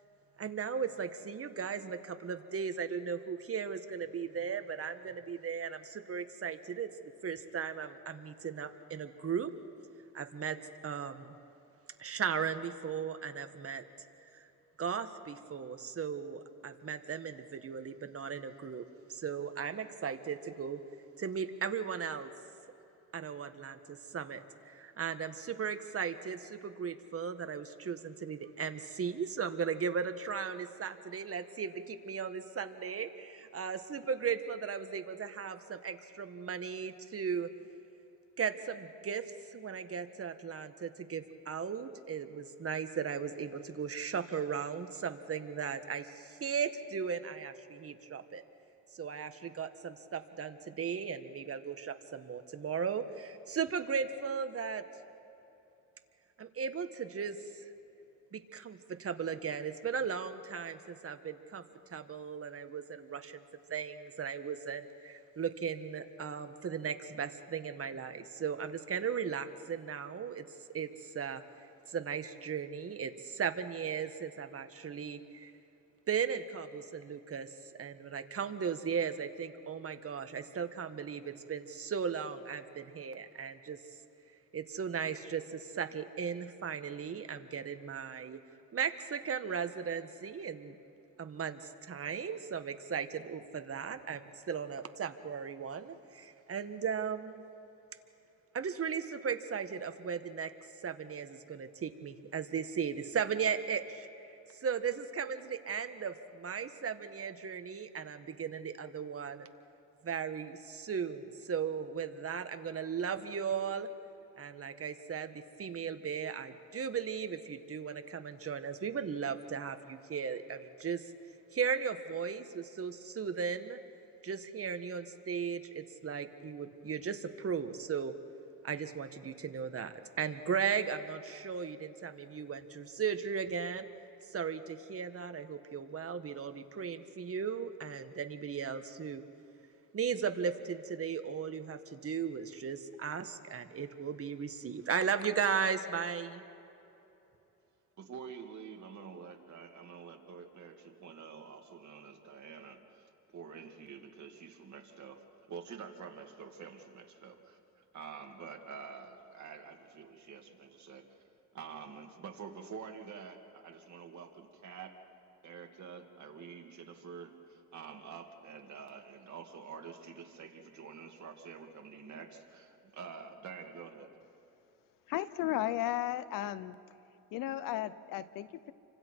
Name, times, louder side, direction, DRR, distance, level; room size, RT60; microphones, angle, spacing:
voice 1, 0.4-6.9 7.2-9.5 10.1-10.6 10.8-11.4 12.0-13.8 14.2-14.5 14.8-20.8 21.2-22.3 23.1-37.5 38.4-48.4 48.9-54.8 56.4-57.6 58.3-61.6 61.9-63.4 63.7-70.4 70.7-71.4 71.9-75.5 76.1-77.5 77.8-83.8 84.5-88.4 88.7-90.7 91.2-97.4 98.5-100.5 100.8-104.3 104.5-109.5 110.0-113.9 114.4-121.0 121.5-123.8 124.2-128.1 128.6-133.9 134.3-139.2 139.9-146.4, right 7 dB, 45° right, 9 dB, 1.5 m, -37 dB
voice 2, 148.0-155.2 155.5-161.2 161.5-164.9 165.4-174.1, right 6 dB, 60° right, 4 dB, 2.5 m, -48 dB
voice 3, 175.1-176.8 177.3-178.7, left 14 dB, 90° left, 16 dB, 0.8 m, -34 dB
29.5 x 25.0 x 4.6 m, 3.0 s
cardioid pair, 85°, 32 cm